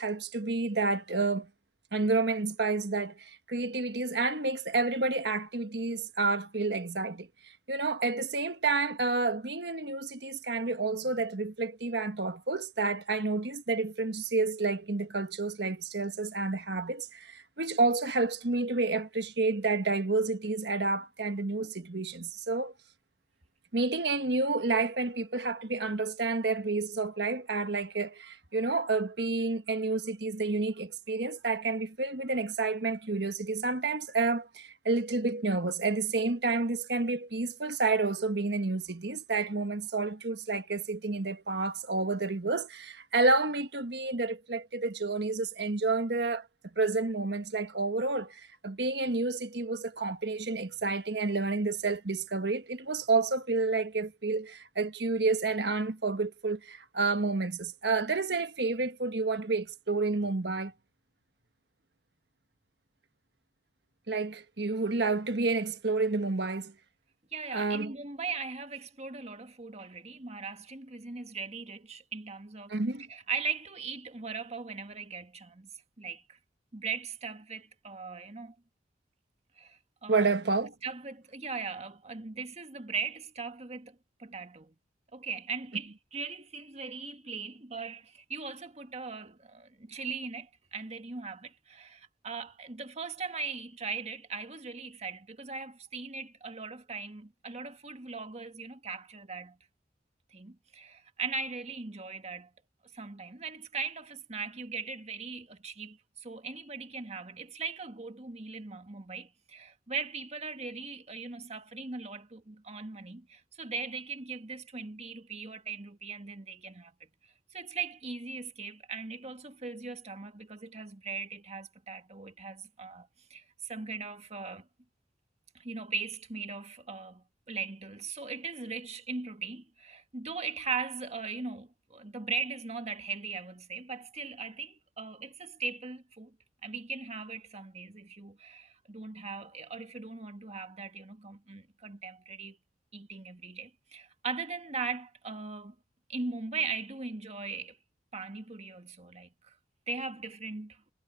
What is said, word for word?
helps to be that uh, environment inspires that creativities and makes everybody activities are feel exciting. You know, at the same time, uh, being in the new cities can be also that reflective and thoughtful, that I notice the differences like in the cultures, lifestyles and the habits, which also helps to me to be appreciate that diversities adapt and the new situations. So meeting a new life and people have to be understand their ways of life and like uh, you know uh, being a new city is the unique experience that can be filled with an excitement, curiosity, sometimes uh, a little bit nervous. At the same time, this can be a peaceful side also, being in the new cities that moment solitudes like uh, sitting in the parks over the rivers allow me to be in the reflected the journeys, just enjoying the present moments. Like overall, uh, being a new city was a combination exciting and learning the self discovery. It, it was also feel like a feel a curious and unforgettable uh, moments. Uh, there is any favorite food you want to be explore in Mumbai? Like you would love to be an explorer in the Mumbai's. Yeah, yeah. In Um, Mumbai, I have explored a lot of food already. Maharashtrian cuisine is really rich in terms of. mhm. I like to eat vada pav whenever I get chance, like bread stuffed with, uh, you know, uh, Vada pav. stuffed with yeah, yeah. Uh, uh, this is the bread stuffed with potato. Okay, and it really seems very plain, but you also put a uh, chili in it, and then you have it. Uh, the first time I tried it, I was really excited because I have seen it a lot of time. A lot of food vloggers, you know, capture that thing, and I really enjoy that sometimes. And it's kind of a snack. You get it very uh, cheap, so anybody can have it. It's like a go-to meal in Mu- Mumbai, where people are really uh, you know suffering a lot to earn money. So there they can give this twenty rupee or ten rupee, and then they can have it. So it's like easy escape, and it also fills your stomach because it has bread, it has potato, it has uh, some kind of uh, you know paste made of uh, lentils, so it is rich in protein, though it has uh, you know the bread is not that healthy, I would say, but still I think uh, it's a staple food, and we can have it some days if you don't have, or if you don't want to have that you know com- mm, contemporary eating every day. Other than that, uh, in Mumbai I do enjoy pani puri also. Like they have different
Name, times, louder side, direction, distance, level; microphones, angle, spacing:
voice 1, 0.0-1.5 1.9-22.7 23.7-46.5 46.8-60.7 64.1-66.7 67.5-67.9 72.7-73.1 80.1-80.7, right 3 dB, 70° right, 1.4 m, -30 dB
voice 2, 67.3-72.8 73.1-75.7 76.0-76.4 76.7-78.5 79.6-80.3 80.8-84.7 85.1-99.6 100.3-102.5 102.9-116.9 117.2-124.7 125.5-136.3 136.6-142.6 142.9-145.7 146.1-147.8 148.1-149.5 149.9-150.8, right 4 dB, 40° right, 1.7 m, -39 dB
head